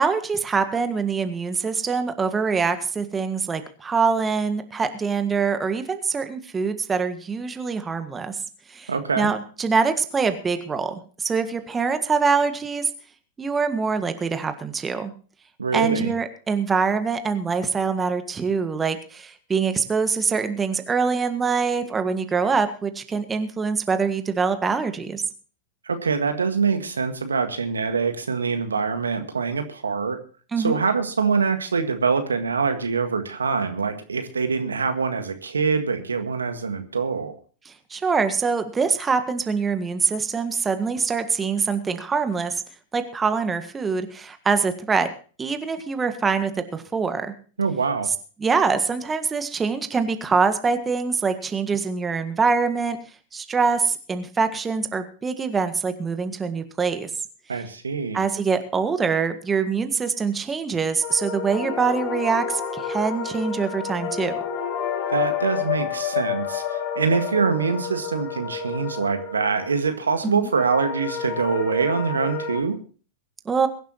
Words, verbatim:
Allergies happen when the immune system overreacts to things like pollen, pet dander, or even certain foods that are usually harmless. Okay. Now, genetics play a big role. So if your parents have allergies, you are more likely to have them too. And Really? your environment and lifestyle matter too, like being exposed to certain things early in life or when you grow up, which can influence whether you develop allergies. Okay, that does make sense about genetics and the environment playing a part. So, Mhm. how does someone actually develop an allergy over time? Like if they didn't have one as a kid, but get one as an adult? Sure. So this happens when your immune system suddenly starts seeing something harmless, like pollen or food, as a threat, even if you were fine with it before. Oh, wow. S- Yeah, sometimes this change can be caused by things like changes in your environment, stress, infections, or big events like moving to a new place. I see. As you get older, your immune system changes, so the way your body reacts can change over time too. That does make sense. And if your immune system can change like that, is it possible Mhm. for allergies to go away on their own too?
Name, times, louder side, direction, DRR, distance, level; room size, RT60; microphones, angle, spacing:
voice 1, 0.0-8.4 8.7-12.9 13.4-15.1 15.7-25.2 30.5-30.8 37.6-42.6 42.9-45.1 45.4-47.3 48.4-53.0 53.3-57.1 58.1-64.4 70.2-70.5 73.4-73.7, right 5 dB, 15° right, 8 dB, 1.7 m, -24 dB
voice 2, 8.9-9.3 15.6-16.1 25.8-30.2 30.6-37.3 47.6-48.1 57.5-58.2 65.1-66.6 66.9-72.8, right 5 dB, 80° right, 8 dB, 1.7 m, -24 dB
sound 1, 61.0-72.6, left 7 dB, 45° left, 3.0 m, -30 dB
22.5 x 11.0 x 3.0 m, 0.39 s
figure-of-eight pair, 95°, 0 cm